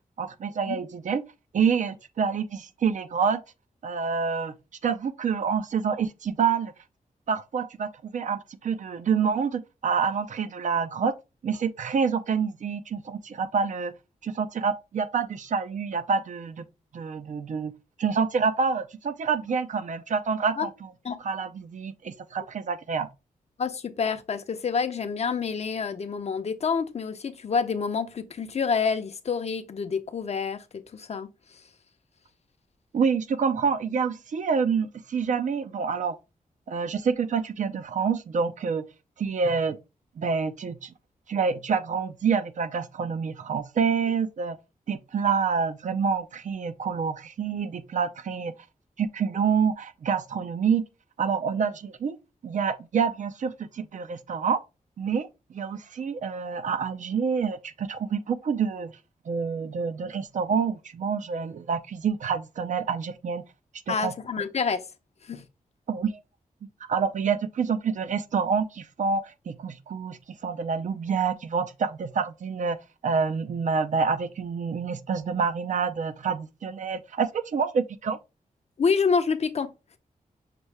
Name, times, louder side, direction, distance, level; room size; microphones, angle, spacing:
voice 1, 0.2-1.2 1.5-3.4 3.8-4.5 4.8-6.7 7.3-11.1 11.4-13.9 14.2-16.7 16.9-17.7 18.0-20.9 21.2-23.1 32.9-36.2 36.7-38.8 39.2-39.8 40.2-40.9 41.3-44.6 44.9-48.5 49.0-50.8 51.2-52.2 52.4-54.6 55.0-58.9 59.3-63.4 63.9-64.1 65.9-66.2 66.9-72.8 73.0-78.2, right 6 dB, 60° right, 0.5 m, -27 dB
voice 2, 23.6-31.3 63.9-64.8 65.2-65.4 78.8-79.7, left 5 dB, 50° left, 0.5 m, -27 dB
5.9 x 2.7 x 3.2 m
wide cardioid pair, 155°, 14 cm